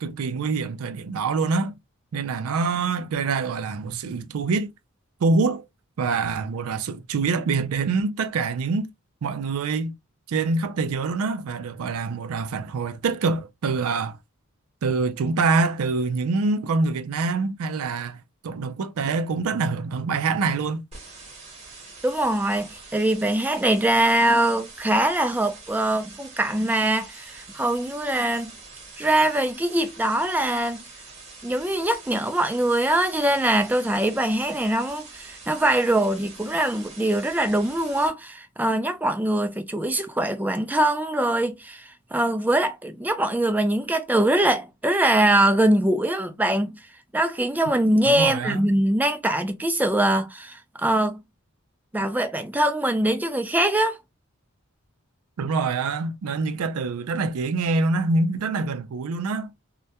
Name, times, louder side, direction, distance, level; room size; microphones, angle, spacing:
voice 1, 0.0-1.8 2.1-4.7 5.2-5.6 6.0-8.9 9.2-9.9 10.3-14.2 14.8-18.2 18.4-20.8 48.1-48.7 55.4-59.5, right 4 dB, 80° right, 0.4 m, -25 dB
sound 1, 20.9-38.1, right 3 dB, 30° right, 0.8 m, -45 dB
voice 2, 22.0-28.5 29.0-30.8 31.4-46.8 47.1-51.2 51.9-54.0, right 1 dB, 10° right, 0.3 m, -23 dB
2.2 x 2.2 x 2.7 m
head